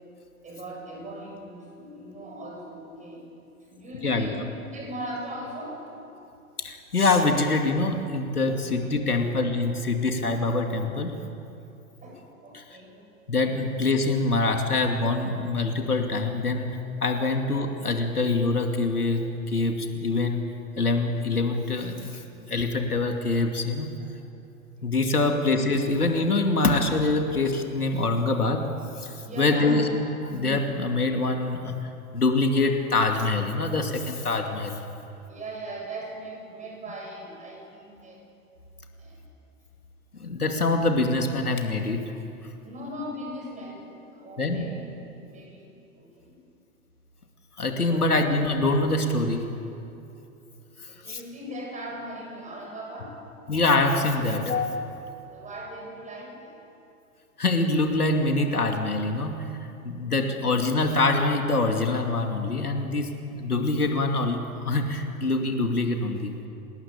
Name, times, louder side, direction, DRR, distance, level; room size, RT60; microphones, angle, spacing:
voice 1, 0.4-3.2 3.6-5.9 8.5-8.7 9.0-9.3 12.0-13.1 24.0-24.1 25.3-25.5 29.2-29.8 35.3-38.2 39.0-39.2 42.6-44.9 45.1-46.3 47.9-48.0 50.9-53.2 54.9-56.6, right 1 dB, 15° right, 0 dB, 7.4 m, -39 dB
voice 2, 4.0-4.4 6.6-11.1 12.5-12.6 13.3-20.4 20.8-22.2 22.5-23.9 24.8-28.7 29.0-31.8 32.1-34.8 40.2-42.1 44.4-44.6 47.6-49.5 51.1-51.2 53.5-55.1 57.4-59.5 59.8-66.4, left 2 dB, 75° left, 4 dB, 2.6 m, -25 dB
28.0 x 20.0 x 8.5 m, 2.7 s
figure-of-eight pair, 105°, 45 cm